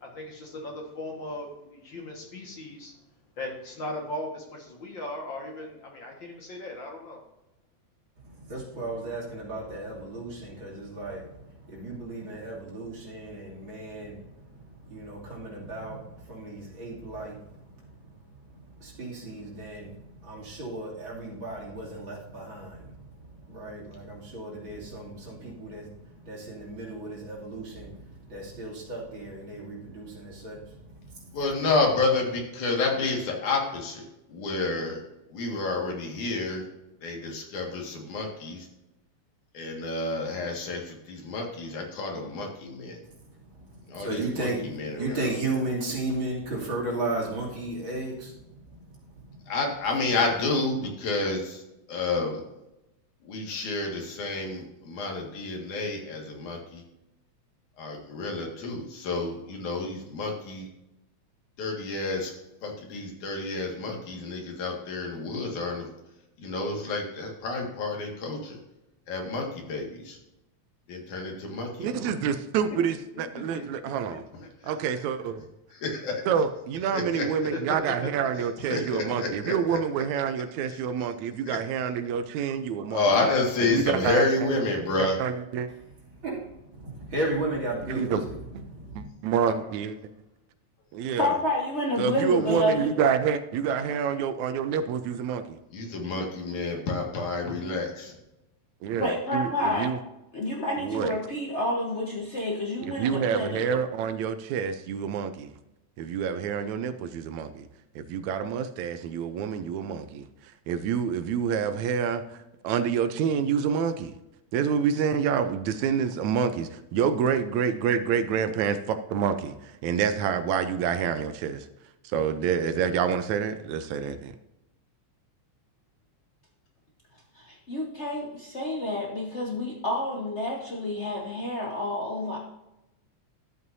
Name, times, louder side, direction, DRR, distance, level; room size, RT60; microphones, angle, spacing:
voice 1, 0.0-2.9 3.4-7.2 74.6-75.1 77.1-78.1 89.4-89.8, left 1 dB, 45° left, 0 dB, 2.0 m, -38 dB
voice 2, 8.2-31.4 43.1-49.5 86.1-88.4 88.7-89.1, right 2 dB, 40° right, -4 dB, 3.4 m, -35 dB
voice 3, 31.3-35.0 35.3-36.7 37.0-38.7 39.5-43.0 43.9-45.3 49.5-51.6 51.9-52.4 53.2-56.8 57.8-60.7 61.6-62.3 62.6-65.9 66.4-68.6 69.1-70.2 70.9-72.1 73.4-73.7 74.6-74.7 75.7-76.2 76.9-77.2 78.7-79.5 80.7-80.8 81.5-81.6 82.9-85.2 95.7-98.1, left 3 dB, 90° left, 1 dB, 3.3 m, -29 dB
voice 4, 71.8-74.2 74.6-75.4 76.3-83.3 83.6-84.3 85.0-85.7 88.0-88.2 89.0-90.0 90.9-91.4 92.0-95.6 98.8-100.0 100.8-101.1 102.8-105.5 106.0-107.7 108.0-110.3 110.7-112.4 112.6-114.1 114.5-121.7 122.1-124.4, right 7 dB, 80° right, 10 dB, 2.0 m, -27 dB
voice 5, 91.2-92.9 99.0-99.9 100.3-103.6 127.3-132.4, left 1 dB, 65° left, -2 dB, 0.6 m, -29 dB
12.5 x 8.2 x 2.7 m, 0.91 s
omnidirectional pair, 3.3 m